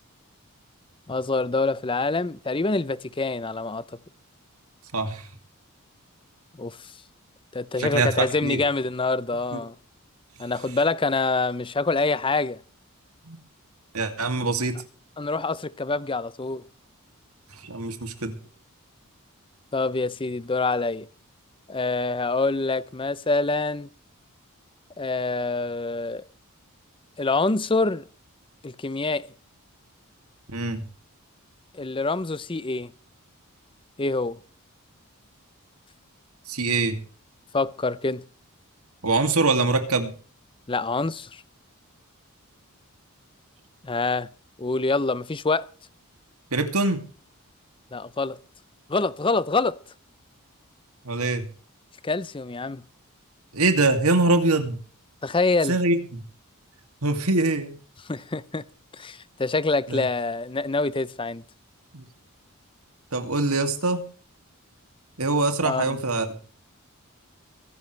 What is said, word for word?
اصغر دولة في العالم تقريبا الفاتيكان على ما اعتقد. صح. اوف. انت أنت شكلك شكلي هدفع هتعزمني كتير. جامد النهارده اه. انا خد بالك انا مش هاكل اي حاجة. يا عم بسيط. انا اروح قصر الكبابجي على طول. يا عم مش مشكلة. طب يا سيدي الدور عليا. أه هقول لك مثلا. أه العنصر الكيميائي امم اللي رمزه سي ايه. ايه هو؟ سي ايه. فكر كده. هو عنصر ولا مركب؟ لا عنصر. ها قول يلا مفيش وقت. كريبتون. لا غلط غلط غلط غلط. ولا ايه؟ الكالسيوم يا عم. ايه ده يا نهار ابيض. تخيل. ازاي؟ هو في ايه؟ انت شكلك لا ن- ناوي تدفع انت. طب قول لي يا اسطى، ايه هو اسرع حيوان اه في العالم؟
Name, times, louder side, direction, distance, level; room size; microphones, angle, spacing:
voice 1, 1.1-3.8 6.6-6.9 7.5-9.7 10.4-12.6 15.2-16.6 19.7-21.1 21.7-23.9 25.0-26.2 27.2-28.0 28.6-29.3 31.7-32.9 34.0-34.4 37.5-38.2 40.7-41.4 43.8-44.3 44.6-45.7 47.9-48.4 48.9-49.8 52.0-52.8 55.2-55.8 58.1-58.6 59.0-61.4 65.6-66.0, left 3 dB, 25° left, 0.6 m, -26 dB
voice 2, 4.9-5.3 7.8-8.6 9.5-9.6 13.2-13.4 13.9-14.8 17.5-18.3 30.5-30.8 36.5-37.0 39.0-40.1 46.5-47.0 51.0-51.5 53.5-54.8 55.7-56.2 57.0-57.8 59.9-60.1 61.9-62.1 63.1-64.0 65.2-66.3, right 3 dB, 75° right, 2.5 m, -23 dB
23.5 x 11.0 x 3.3 m
head